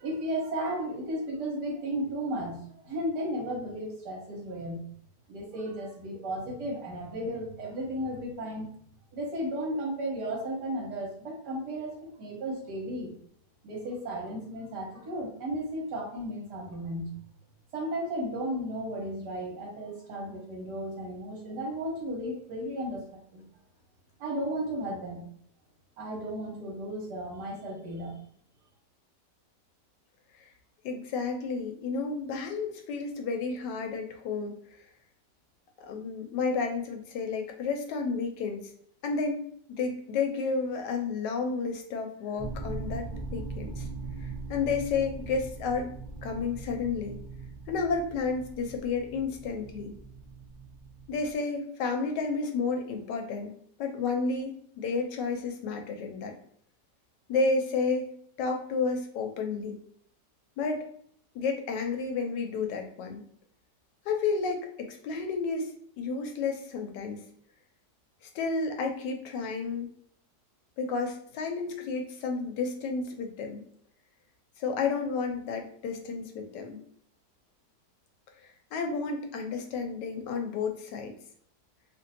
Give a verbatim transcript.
If we are sad, it is because we think too much and they never believe stress is real. They say just be positive and every will, everything will be fine. They say don't compare yourself and others, but compare us with neighbors daily. They say silence means attitude and they say talking means argument. Sometimes I don't know what is right. I feel stuck between roles and emotions. I want to live freely and respectfully. I don't want to hurt them. I don't want to lose uh, myself either. Exactly. You know, balance feels very hard at home. Um, my parents would say like rest on weekends, and then they they give a long list of work on that weekends, and they say guests are coming suddenly, and our plans disappear instantly. They say family time is more important, but only their choices matter in that. They say talk to us openly, but get angry when we do that one. I feel like explaining is useless sometimes. Still, I keep trying because silence creates some distance with them. So I don't want that distance with them. I want understanding on both sides.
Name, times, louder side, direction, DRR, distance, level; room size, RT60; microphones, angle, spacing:
voice 1, 0.0-4.8 5.3-8.7 9.1-13.1 13.6-17.1 17.7-23.0 23.3-23.4 24.2-25.2 26.0-28.2, right 1 dB, 75° right, 0 dB, 1.5 m, -34 dB
voice 2, 30.8-34.5 35.8-38.7 39.0-43.1 43.3-43.9 44.2-45.9 46.2-47.2 47.7-49.9 51.1-53.5 53.8-56.3 57.3-58.1 58.4-59.8 60.6-60.9 61.3-63.2 64.1-65.7 66.0-67.2 68.3-69.9 70.8-73.6 74.6-76.8 78.7-81.1, left 4 dB, 85° left, 4 dB, 1.2 m, -31 dB
sound 1, 42.4-51.3, right 3 dB, 55° right, 0.4 m, -40 dB
3.1 x 2.5 x 2.6 m, 0.63 s
omnidirectional pair, 1.9 m